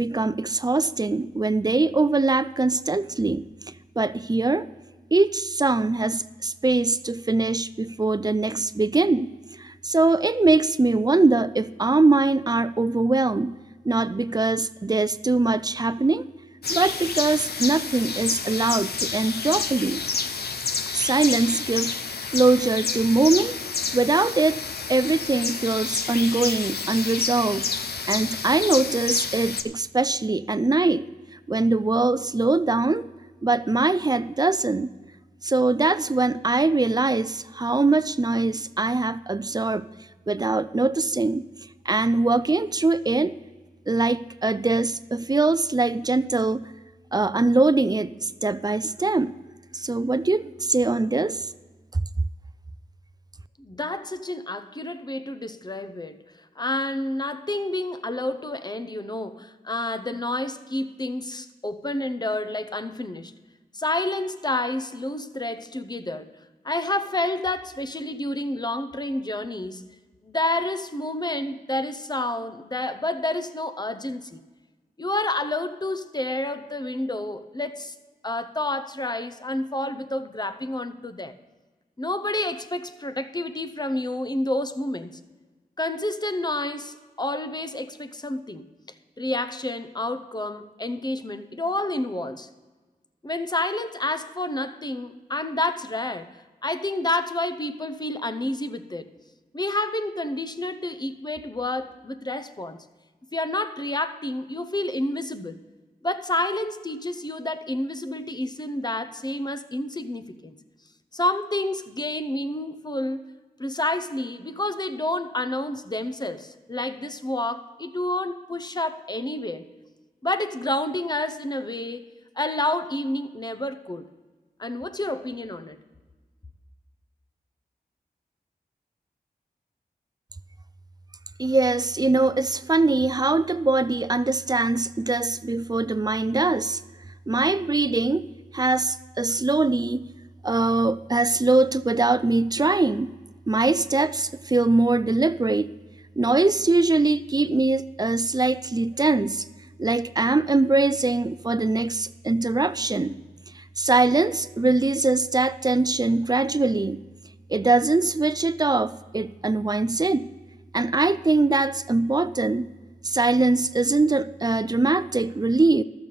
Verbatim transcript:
become exhausting when they overlap constantly. But here, each sound has space to finish before the next begin. So it makes me wonder if our minds are overwhelmed, not because there's too much happening, but because nothing is allowed to end properly. Silence gives closure to moment. Without it, everything feels ongoing, unresolved. And I notice it especially at night when the world slows down, but my head doesn't. So that's when I realize how much noise I have absorbed without noticing. And walking through it like uh, this feels like gentle uh, unloading it step by step. So, what do you say on this? That's such an accurate way to describe it. And nothing being allowed to end, you know. Uh, the noise keep things open-ended, like unfinished. Silence ties loose threads together. I have felt that especially during long train journeys. There is movement, there is sound, there, but there is no urgency. You are allowed to stare out the window, let uh, thoughts rise and fall without grabbing onto them. Nobody expects productivity from you in those moments. Consistent noise always expects something. Reaction, outcome, engagement, it all involves. When silence asks for nothing, and that's rare, I think that's why people feel uneasy with it. We have been conditioned to equate worth with response. If you are not reacting, you feel invisible. But silence teaches you that invisibility isn't that same as insignificance. Some things gain meaningful precisely because they don't announce themselves. Like this walk, it won't push up anywhere, but it's grounding us in a way a loud evening never could. And what's your opinion on it? Yes, you know, it's funny how the body understands this before the mind does. My breathing has uh, slowly uh, has slowed without me trying. My steps feel more deliberate. Noise usually keep me uh, slightly tense, like I'm embracing for the next interruption. Silence releases that tension gradually. It doesn't switch it off, it unwinds it. And I think that's important. Silence isn't a, a dramatic relief.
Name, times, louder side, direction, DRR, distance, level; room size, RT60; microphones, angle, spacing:
voice 1, 0.0-3.4 4.0-4.7 5.1-13.5 13.8-16.2 16.7-20.0 20.9-22.0 22.3-23.6 23.9-24.6 24.9-27.7 28.1-31.1 31.5-33.1 33.4-34.9 35.4-39.8 40.3-41.4 41.9-43.4 43.9-46.6 47.1-49.3 49.7-51.5 51.9-52.0 131.4-136.8 137.3-138.3 138.5-140.1 140.4-143.1 143.5-145.7 146.2-149.5 149.8-153.1 153.6-157.0 157.5-160.3 160.7-162.7 163.0-165.8, right 3 dB, 25° right, 15 dB, 0.4 m, -22 dB
sound 1, 16.6-29.6, left 5 dB, 90° left, 0.6 m, -29 dB
voice 2, 53.6-56.2 56.6-63.3 63.7-66.3 66.6-70.0 70.2-74.4 75.0-77.9 78.2-81.3 82.0-85.2 85.8-88.7 89.2-92.5 93.2-99.1 99.5-102.8 103.3-105.6 106.0-110.6 111.1-113.3 113.6-119.7 120.2-122.1 122.4-124.1 124.6-125.8, left 1 dB, 25° left, 11 dB, 0.7 m, -29 dB
13.5 x 6.7 x 5.4 m, 1.3 s
wide cardioid pair, 60°, 16 cm